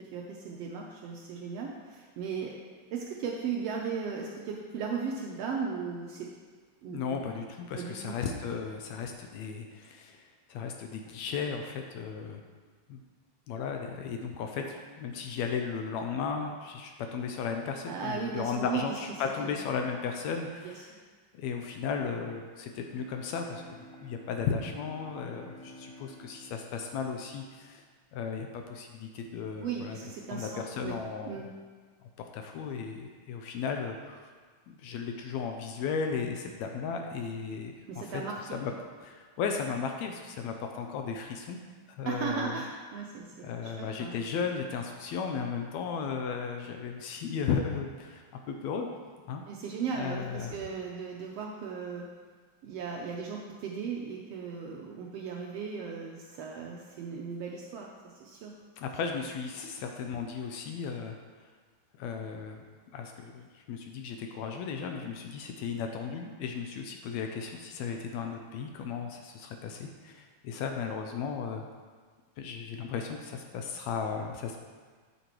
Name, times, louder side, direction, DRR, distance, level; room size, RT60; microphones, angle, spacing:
voice 1, 0.1-2.5 2.9-6.3 6.8-7.2 7.8-8.1 17.9-18.8 19.4-19.5 20.6-20.7 29.6-30.9 31.2-31.5 37.9-38.4 42.0-44.1 49.5-52.1 52.6-57.9 58.2-58.5, right 6 dB, 75° right, -1 dB, 1.5 m, -36 dB
voice 2, 6.9-10.2 10.5-12.4 12.9-13.0 13.5-21.0 21.3-27.8 28.1-30.0 30.3-31.4 32.3-34.3 34.7-38.2 38.5-38.7 39.0-41.6 41.9-42.6 43.4-48.9 49.3-49.4 49.9-50.5 58.8-61.2 62.0-62.6 62.9-71.6 72.4-74.6, left 6 dB, 80° left, 4 dB, 1.7 m, -35 dB
Bowed string instrument, 22.8-27.8, equal, 15° left, 0.5 m, -51 dB
8.2 x 8.2 x 3.0 m, 1.5 s
omnidirectional pair, 3.4 m